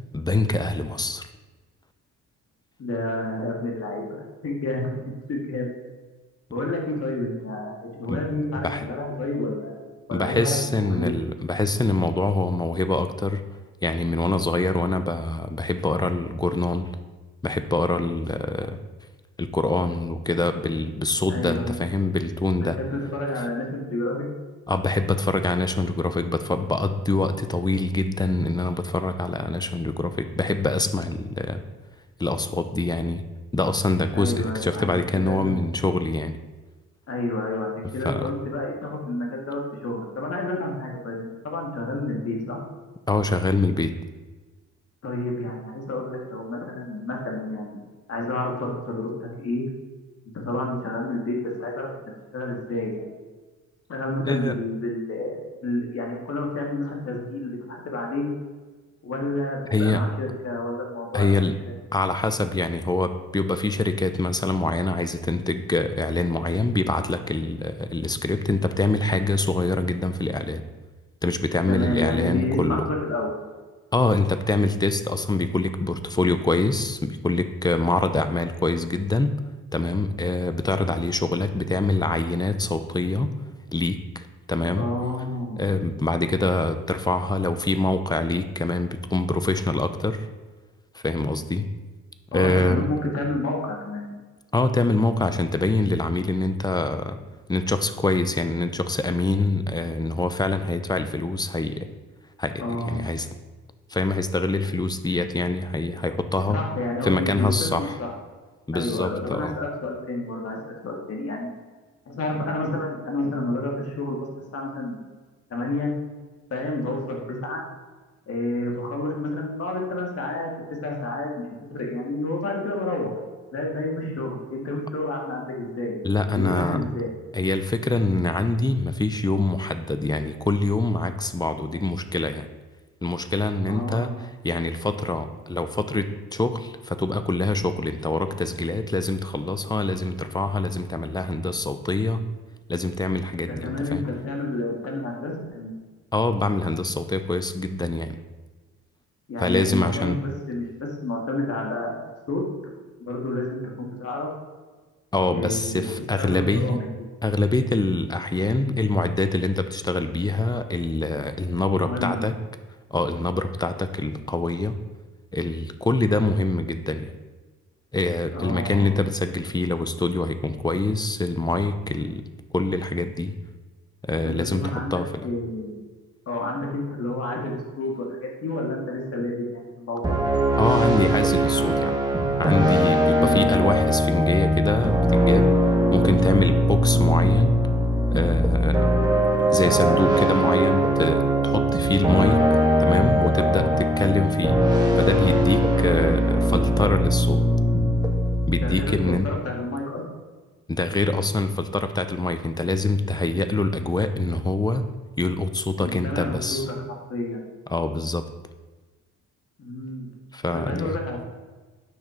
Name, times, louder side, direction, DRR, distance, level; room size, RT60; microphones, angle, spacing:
voice 1, 0.1-1.3 8.1-8.2 8.6-8.8 10.1-13.4 13.8-16.9 17.4-18.8 19.4-22.8 23.4-23.5 24.7-31.6 32.2-33.2 33.5-36.4 38.0-38.3 43.1-43.9 54.2-54.6 59.7-60.0 61.1-61.5 61.9-70.6 71.2-72.8 73.9-79.4 79.7-83.4 83.7-84.9 85.6-90.3 90.9-91.7 92.3-92.9 94.5-97.2 97.5-101.9 102.4-103.3 103.9-106.6 107.0-108.0 108.7-109.5 126.0-126.8 127.3-132.5 133.0-142.2 142.7-144.0 146.1-148.2 149.4-150.2 155.1-156.8 157.2-162.4 162.9-164.8 165.3-167.1 167.9-172.2 172.5-173.4 174.0-175.1 180.6-182.0 182.4-185.5 185.9-187.5 188.1-188.9 189.5-192.4 192.8-194.6 195.0-197.4 198.5-199.3 200.7-204.8 205.2-206.7 207.7-208.2 210.3-211.0, left 2 dB, 15° left, 11 dB, 0.7 m, -25 dB
voice 2, 2.8-5.0 5.3-5.7 6.5-9.8 10.1-11.1 21.3-21.9 22.8-24.3 34.1-35.6 37.1-42.6 45.0-47.8 48.1-49.6 50.3-51.9 52.3-53.1 53.9-58.3 59.0-61.4 61.7-61.8 71.7-73.3 84.8-85.9 92.3-94.1 102.6-103.2 106.5-108.1 108.7-111.5 112.1-114.3 114.5-115.0 115.5-115.9 116.5-117.6 118.3-123.2 123.5-126.0 126.2-127.1 133.7-134.2 143.4-145.8 149.3-152.0 152.3-152.4 153.1-154.3 155.3-156.9 161.8-162.3 168.3-168.9 174.2-175.8 176.3-180.2 183.1-183.5 193.4-193.8 198.6-200.1 205.8-206.8 207.1-207.4 209.6-210.1 210.5-211.2, left 2 dB, 50° left, 0 dB, 2.2 m, -29 dB
sound 1, 180.0-199.2, equal, 15° right, 1.7 m, -21 dB
9.3 x 5.9 x 5.2 m, 1.3 s
cardioid pair, 90°, 30 cm